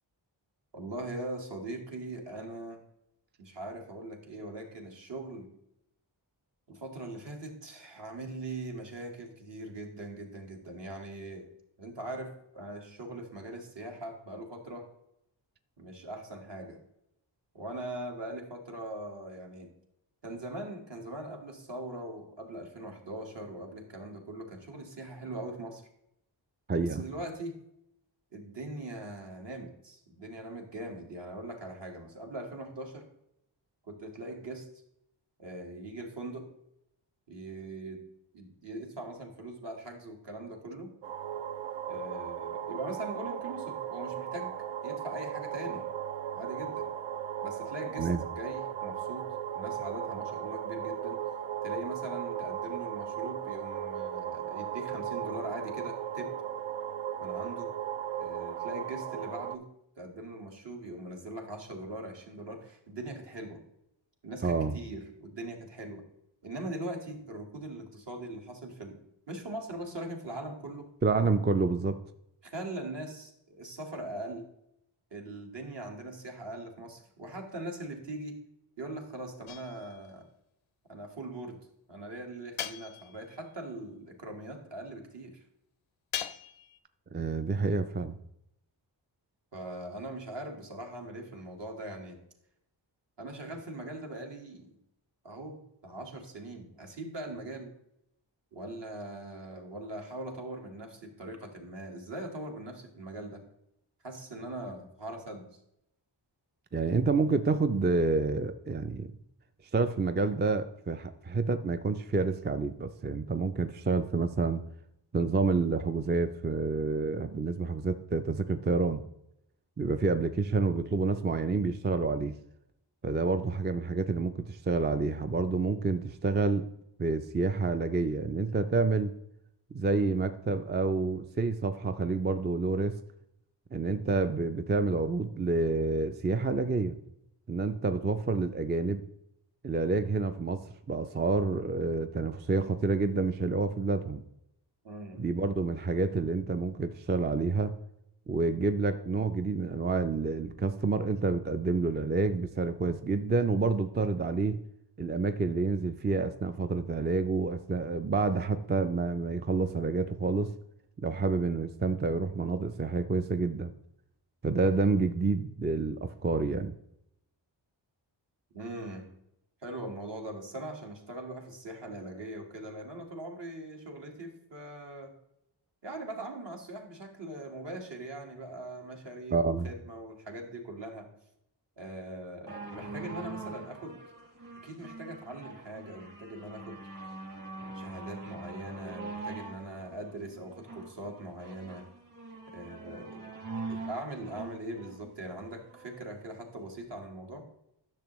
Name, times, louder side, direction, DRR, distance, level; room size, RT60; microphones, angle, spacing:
voice 1, 0.7-2.8 3.4-5.5 6.7-11.5 11.8-14.9 15.8-16.8 17.5-19.7 20.2-25.8 26.8-27.5 28.3-33.0 33.9-34.7 35.4-36.4 37.3-38.0 38.3-41.0 41.9-44.5 44.8-45.9 46.3-46.9 47.4-51.2 51.6-56.3 57.2-57.7 58.2-59.7 59.9-63.6 64.2-66.0 66.4-69.0 69.3-70.9 72.4-74.5 75.1-78.4 78.8-80.2 80.9-81.6 81.9-85.4 89.5-92.2 93.2-94.7 95.2-97.7 98.5-103.4 104.0-105.5 144.8-145.2 168.5-169.1 169.6-175.1 175.8-181.1 181.8-184.0 184.6-186.8 187.7-191.8 192.5-193.4 193.7-197.4, right 1 dB, 60° right, 2 dB, 1.7 m, -41 dB
voice 2, 26.7-27.0 48.0-48.2 64.4-64.8 71.0-72.0 87.1-88.2 106.7-109.1 109.7-114.6 115.1-119.0 119.8-122.3 123.0-126.7 127.0-129.1 129.7-133.0 133.7-137.0 137.5-139.0 139.6-144.2 145.2-147.7 148.3-154.6 155.0-160.5 161.0-163.7 164.4-166.7 179.3-179.7, right 4 dB, 25° right, 10 dB, 0.4 m, -28 dB
sound 1, 41.0-59.6, right 10 dB, 80° right, 0.6 m, -36 dB
sound 2, 79.5-80.1 82.6-83.4 86.1-86.8, left 10 dB, 85° left, 0.6 m, -39 dB
sound 3, 182.5-196.0 196.8-196.9, right 3 dB, 40° right, 2.0 m, -43 dB
10.5 x 6.7 x 3.0 m, 0.79 s
wide cardioid pair, 90°, 46 cm